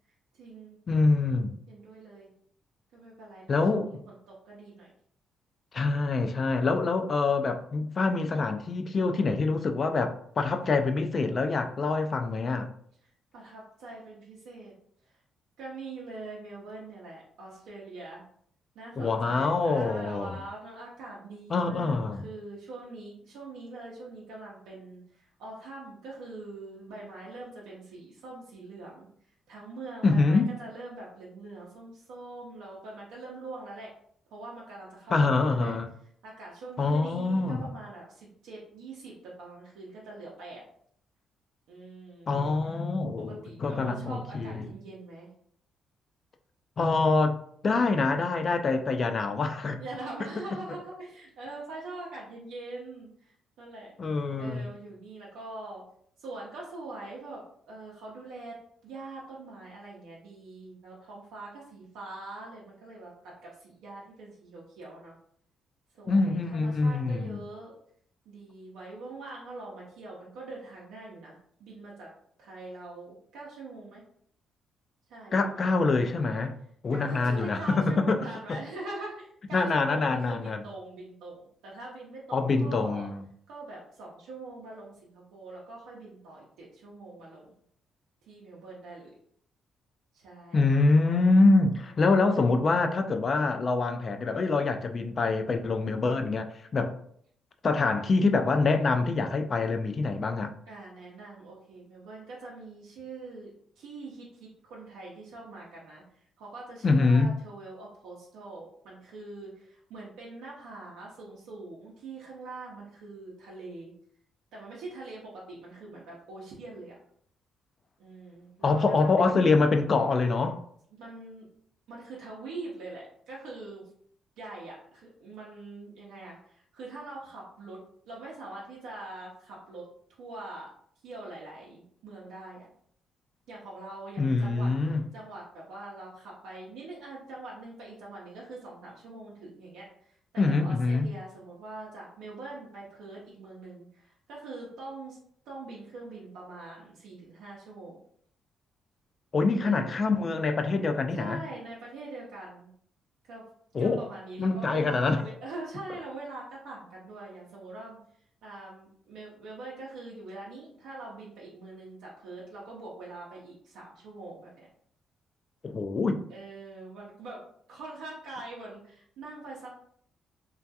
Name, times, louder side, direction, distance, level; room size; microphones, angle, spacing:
voice 1, 0.3-0.8 1.7-2.3 2.9-4.9 13.3-14.7 15.0-15.1 15.6-18.2 18.7-29.1 29.5-33.9 34.3-35.8 36.2-40.6 41.7-45.3 49.8-53.9 54.4-55.8 56.2-58.6 58.8-65.1 65.9-67.8 68.3-72.1 72.4-74.0 75.1-76.1 76.9-83.1 83.5-87.5 88.2-89.2 90.1-90.7 97.8-97.9 100.7-103.5 103.8-106.0 106.4-113.9 114.5-116.9 118.0-119.4 121.0-121.5 121.9-123.9 124.4-127.8 128.1-129.9 130.2-130.7 131.0-132.7 133.5-134.7 135.1-145.2 145.5-148.0 149.6-149.9 151.1-152.7 153.3-153.4 153.8-158.0 158.4-164.7 166.3-169.7, right 2 dB, 85° right, 0.5 m, -43 dB
voice 2, 0.9-1.5 3.5-3.9 5.7-12.7 19.0-20.4 21.5-22.2 30.0-30.5 35.1-35.9 36.8-37.7 42.3-44.7 46.8-47.4 47.6-49.8 54.0-54.7 66.1-67.4 75.3-76.6 76.8-78.2 78.5-78.6 79.5-80.6 82.3-83.2 90.5-97.0 97.6-100.5 106.8-107.4 118.6-120.6 134.2-135.1 140.4-141.1 149.3-151.4 153.7-154.0 154.4-155.2 165.6-166.2, left 3 dB, 40° left, 0.3 m, -25 dB
2.3 x 2.2 x 2.7 m
cardioid pair, 90°, 0 cm